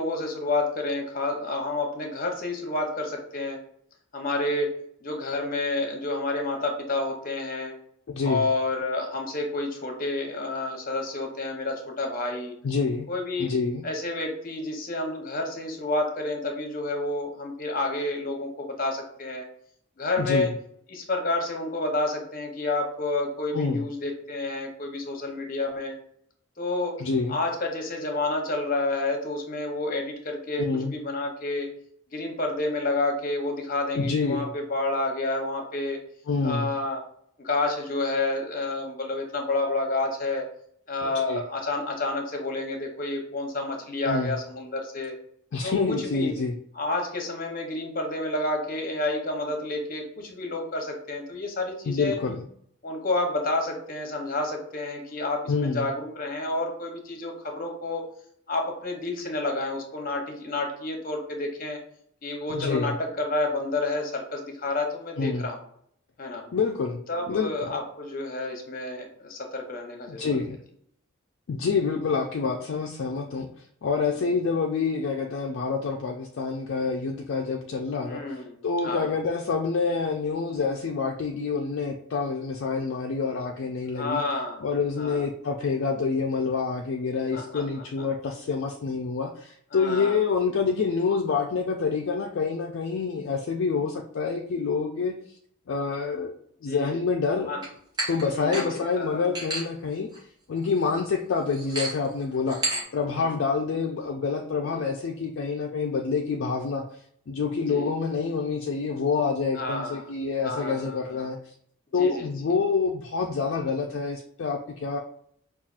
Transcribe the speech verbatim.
लोगों से शुरुआत करें, खा हम अपने घर से ही शुरुआत कर सकते हैं। हमारे जो घर में जो हमारे माता-पिता होते हैं जी, और हमसे कोई छोटे अ, सदस्य होते हैं, मेरा छोटा भाई, जी, कोई भी जी, ऐसे व्यक्ति जिससे हम घर से ही शुरुआत करें, तभी जो है वो हम फिर आगे लोगों को बता सकते हैं। घर जी। में इस प्रकार से उनको बता सकते हैं कि आप अ, कोई भी हुँ, न्यूज़ देखते हैं, कोई भी सोशल मीडिया में, तो जी, आज का जैसे ज़माना चल रहा है, तो उसमें वो एडिट करके कुछ भी हुँ, बना के ग्रीन पर्दे में लगा के वो दिखा देंगे जी, कि वहाँ पे बाढ़ आ गया है, वहाँ पे हुँ, अ, गाछ जो है अ, मतलब इतना बड़ा-बड़ा गाछ है। अ, जी, अचान अचानक से बोलेंगे देखो ये कौन-सा मछली आ गया हुँ। समुंदर से। तो जी, कुछ भी जी, जी। आज के समय में ग्रीन पर्दे में लगा के एआई का मदद लेके कुछ भी लोग कर सकते हैं। तो ये सारी चीज़ें बिल्कुल। उनको आप बता सकते हैं, समझा सकते हैं कि आप इसमें हुँ, जागरूक रहें और कोई भी चीज़ों खबरों को आप अपने दिल से न लगाएँ, उसको नाटकी नाटकीय तौर पे देखें कि वो चलो जी, नाटक कर रहा है, बंदर है, सर्कस दिखा रहा है, तो मैं देख हुँ, रहा हूँ, है ना? बिल्कुल, तब बिल्कुल। आपको जो है इसमें सतर्क रहने का जी। ज़रूरत है। जी। जी, बिल्कुल, आपकी बात से मैं सहमत हूँ और ऐसे ही जब अभी क्या कहते हैं भारत और पाकिस्तान का युद्ध का जब चल रहा था, हुँ, तो क्या हाँ। कहते हैं सबने न्यूज़ ऐसी बाँटी कि उनने इतना मिसाइल मारी और आके नहीं लगी हाँ, और उसने हाँ। इतना फेंका तो ये मलबा आके गिरा, इसको नहीं छुआ, टस से मस नहीं हुआ। तो ये हाँ, उनका देखिए न्यूज़ बाँटने का तरीका ना कहीं न कहीं ऐसे भी हो सकता है कि लोगों के अ, जी। ज़हन में डर हाँ, तो बसाए-बसाए मानसिकता मगर हाँ। कहीं न कहीं उनकी मानसिकता पे जी जैसे आपने बोला, प्रभाव डाल दे ब गलत प्रभाव ऐसे कि कहीं न कहीं बदले की भावना, जो कि जी। लोगों में नहीं होनी चाहिए, वो आ जाए एकदम से हाँ। कि ये ऐसे हाँ, कैसे कर हाँ, रहे हाँ। हैं। तो जी, जी, जी। वो बहुत ज़्यादा गलत है, इस पे आपके क्या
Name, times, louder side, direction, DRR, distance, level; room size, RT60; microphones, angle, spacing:
voice 1, 0.0-3.6 4.1-7.7 8.2-12.5 13.1-13.5 13.8-19.5 20.0-20.5 20.9-25.9 26.6-27.0 27.3-31.7 32.1-36.0 36.4-37.0 37.4-40.5 40.9-45.1 45.6-46.3 46.7-52.2 52.8-58.0 58.5-61.8 62.2-65.6 66.2-66.4 67.1-70.3 74.3-74.4 78.1-78.6 78.8-79.1 84.0-84.6 85.0-85.2 87.3-88.1 89.7-90.2 96.6-97.0 97.5-97.6 98.2-98.7 99.0-99.3 103.2-103.4 104.7-104.8 107.7-107.9 109.5-110.1 110.4-111.3 112.0-112.3, left 2 dB, 40° left, 2 dB, 0.7 m, -29 dB
voice 2, 8.1-8.5 12.6-13.1 13.4-13.8 20.2-20.5 23.5-23.8 27.0-27.4 30.6-30.9 33.9-34.5 36.3-36.7 41.0-41.4 44.0-44.4 45.5-46.6 51.9-52.4 55.5-55.9 62.5-62.9 65.2-65.5 66.5-67.0 67.3-67.5 70.1-70.6 71.5-73.5 73.8-84.2 84.6-95.2 95.7-96.3 96.6-97.6 98.1-100.1 100.5-102.6 102.9-106.8 107.3-111.4 111.9-115.0, left 5 dB, 55° left, 1 dB, 0.3 m, -27 dB
sound 1, 97.6-97.7 98.0-98.2 98.5-98.8 99.3-99.6 100.1-100.2 100.6-100.9 101.5-102.1 102.5-102.8, right 2 dB, 20° right, 0.7 m, -30 dB
5.5 x 2.3 x 2.4 m, 0.66 s
head